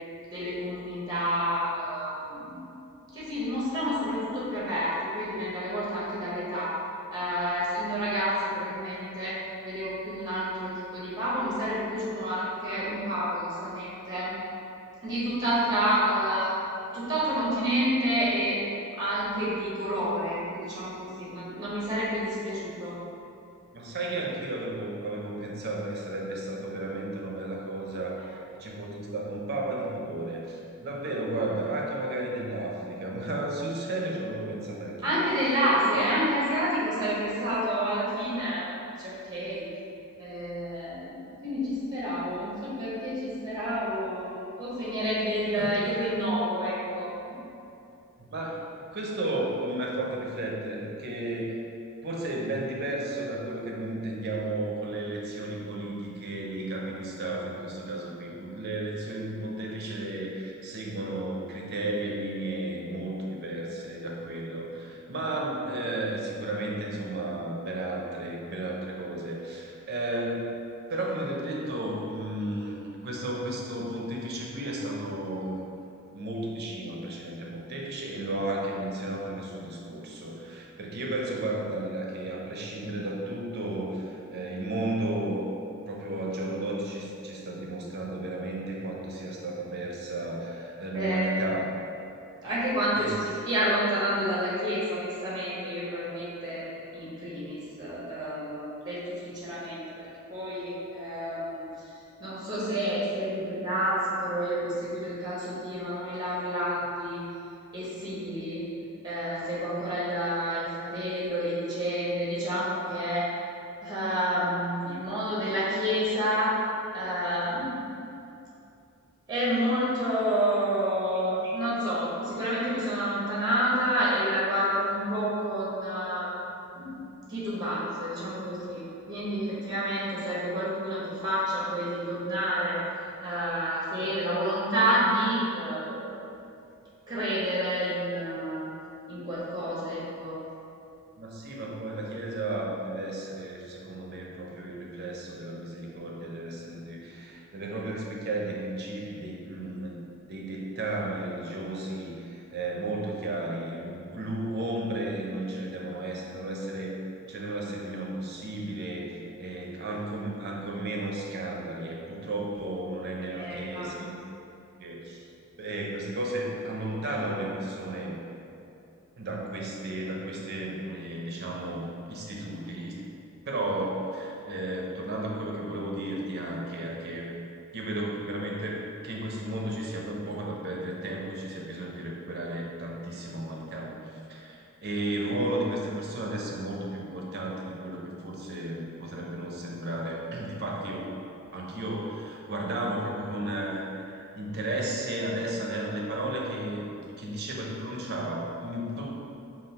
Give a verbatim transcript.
delle comunità, uhm, che si dimostrano soprattutto più aperte, poi dipende alle volte anche dall'età. Ehm, essendo ragazza probabilmente vedevo più un altro tipo di pub, mi sarebbe piaciuto anche un pub onestamente di tutt'altra uhm, tutt'altro continente e anche di colore, ecco, diciamo così. Non non mi sarebbe dispiaciuto. Ma sai che anch'io avevo avevo pensato che sarebbe stato veramente una bella cosa che ci fosse stato un papa di colore. Davvero, guarda, anche magari dell'Africa, ma sul serio ci avevo pensato anch'io. Anche dell'Asia e anche asiatico sarebbe stato alla fine, dici ok. Ehm, quindi ci speravo, non so perché ci speravo, poi finirebbe il, il rinnovo, ecco. Ma questo mi ha fatto riflettere perché forse è ben diverso da quello che noi intendiamo con le elezioni politiche dei capi di Stato, in questo caso qui. Le elezioni del pontefice seguono criteri e linee molto diverse da quello, ma eh, sicuramente insomma per altre, per altre cose. Eh, però come ti ho detto, mh, questo, questo pontefice qui è stato molto vicino al precedente pontefice e lo ha anche menzionato nel suo discorso. Perché io penso, guarda Dalila, che a prescindere da tutto, eh, il mondo proprio al giorno d'oggi ci, ci sta dimostrando veramente quanto sia stata persa eh, Eh, l'umanità. anche quanto ci si stia allontanando dalla Chiesa, onestamente, io probabilmente in primis, eh, detto sinceramente, perché poi ehm, non so se segui i casi, però io ho seguito il caso di Emanuela Orlandi e Siri, eh, seguo ancora il, il fratello, le vicende, diciamo che ehm, il mondo della Chiesa ehm, è molto, non so, sicuramente mi sono allontanata e la guardano un po' con ehm, titubanza, diciamo così. Quindi effettivamente serve qualcuno che faccia poi ritornare, eh, che la volontà di eh, credere in, eh, in qualcosa, ecco. Ma sì, ma come la Chiesa deve essere, secondo me, proprio il riflesso della misericordia, deve essere, deve, deve proprio rispecchiare dei principi, dei, mm, dei dettami religiosi eh, molto chiari. Blu, ombre non ce ne devono essere, devono essere, ce ne devono essere il meno possibile, e ancor, ancor meno scandali, e purtroppo non è nella Eh, Chiesa infatti. che eh, queste cose allontanano le persone da queste, da queste eh, diciamo, istituti. Però, eh, tornando a quello che volevo dirti anche, è che io vedo veramente che in questo mondo ci sia ben poco da perdere tempo, ci sia bisogno di recuperare tantissima umanità. E il ruolo di queste persone adesso è molto più importante di quello che forse potrebbe non sembrare. Difatti, io, anch'io guardavo proprio con eh, interesse adesso alle, alle parole che, che diceva, che pronunciava. Mi-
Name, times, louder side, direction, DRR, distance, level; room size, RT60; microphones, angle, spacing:
voice 1, 0.3-2.6 3.1-6.7 7.1-14.3 15.0-16.5 16.9-18.6 19.0-23.0 35.0-38.7 39.0-39.7 40.2-47.3 90.9-91.3 92.4-96.7 96.9-101.7 102.2-107.2 107.7-108.6 109.0-113.3 113.8-116.5 116.9-117.9 119.3-126.3 126.7-127.0 127.3-132.8 133.2-136.0 137.1-138.6 139.1-140.4 163.3-163.9, equal, 20° right, -7 dB, 0.8 m, -29 dB
voice 2, 23.7-35.3 35.9-36.0 45.6-45.7 48.2-51.5 52.0-70.5 70.9-75.6 76.1-85.5 85.9-91.6 92.4-92.5 93.0-93.1 141.2-156.9 157.3-164.1 164.8-165.2 165.6-168.2 169.2-173.0 173.5-177.3 177.7-191.1 191.5-199.1, right 1 dB, 50° right, -1 dB, 0.5 m, -33 dB
3.7 x 2.3 x 4.0 m, 2.6 s
head